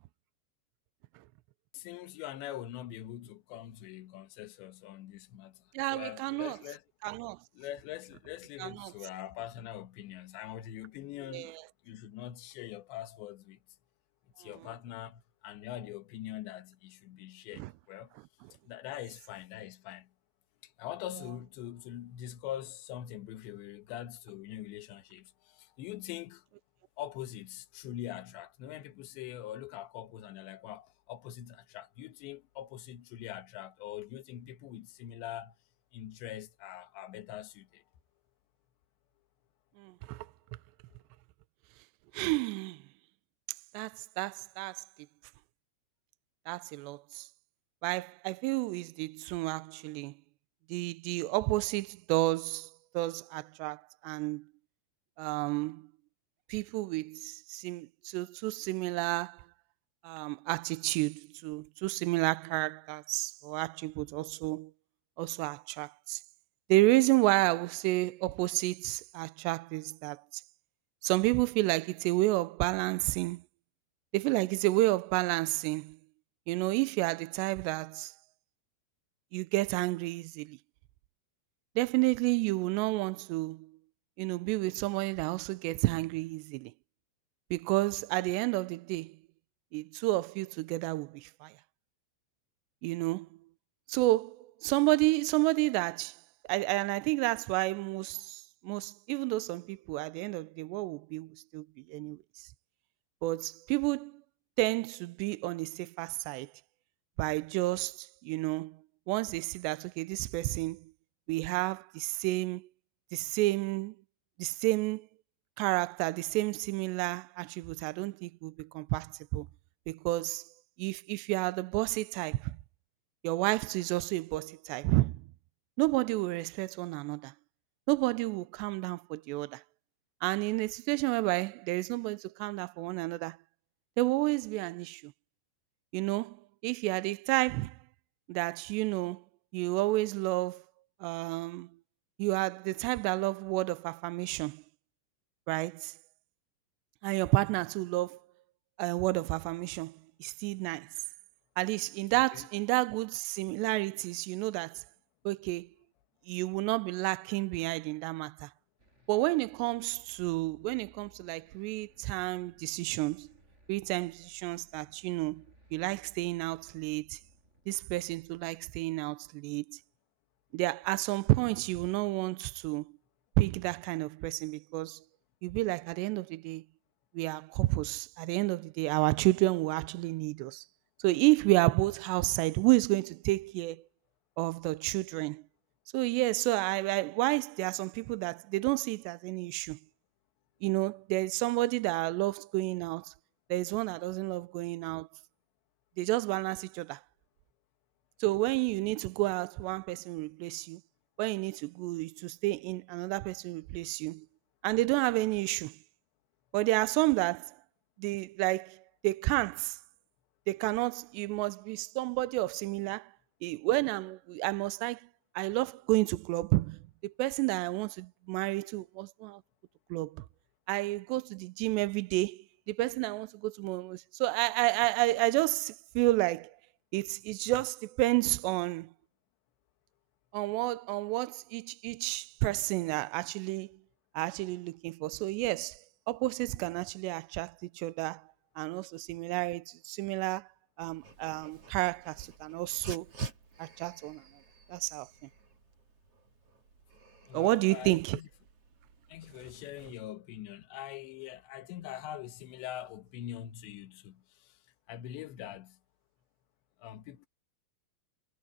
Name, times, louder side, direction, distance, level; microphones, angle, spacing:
voice 1, 1.7-5.6 5.9-6.8 7.5-11.6 11.8-13.6 14.4-18.1 18.7-20.1 20.6-26.4 27.0-35.6 35.9-37.8 152.3-152.5 247.2-248.3 249.1-254.6 254.9-255.8 256.8-257.3, left 12 dB, 70° left, 3.4 m, -43 dB
voice 2, 5.7-6.6 7.0-7.4 8.6-8.9 11.3-11.6 17.6-17.7 39.8-40.3 42.1-42.8 43.7-44.8 46.5-47.3 47.8-50.1 50.7-52.7 52.9-54.4 55.2-55.9 56.5-59.4 60.0-64.7 65.2-66.2 66.7-70.4 71.0-73.4 74.1-76.0 76.5-78.1 79.3-80.6 81.8-83.7 84.2-86.7 87.5-89.2 89.7-91.5 92.8-93.3 93.9-96.2 96.5-102.5 103.2-104.1 104.6-106.5 107.2-108.8 109.1-110.8 111.3-112.7 113.1-113.9 114.4-115.1 115.6-119.5 119.9-120.4 120.8-122.6 123.2-125.2 125.8-127.3 127.9-129.6 130.2-133.4 134.0-135.1 135.9-136.4 136.6-137.8 138.3-139.2 139.5-140.6 141.0-141.7 142.2-144.6 145.5-145.9 147.0-148.2 148.8-150.9 151.6-154.8 155.3-155.7 156.3-158.5 159.1-163.3 163.7-165.4 165.7-167.2 167.7-169.8 170.5-172.9 173.4-175.0 175.4-176.6 177.1-180.6 181.0-183.8 184.4-185.4 185.9-189.8 190.6-193.1 193.5-195.1 196.0-197.0 198.2-200.8 201.2-204.3 204.6-205.8 206.5-207.6 208.0-209.8 210.5-213.1 213.4-215.1 215.4-219.4 219.9-220.2 220.7-226.5 226.9-228.9 230.3-233.8 234.1-235.8 236.1-238.2 238.6-240.5 240.8-243.1 243.6-244.2 244.7-245.1 247.3-248.2, right 20 dB, 85° right, 2.5 m, -30 dB
sound 1, 158.8-169.0 170.8-172.1, right 1 dB, 15° right, 6.9 m, -64 dB
Dog, 240.8-249.9, right 3 dB, 40° right, 2.4 m, -48 dB
omnidirectional pair, 5.5 m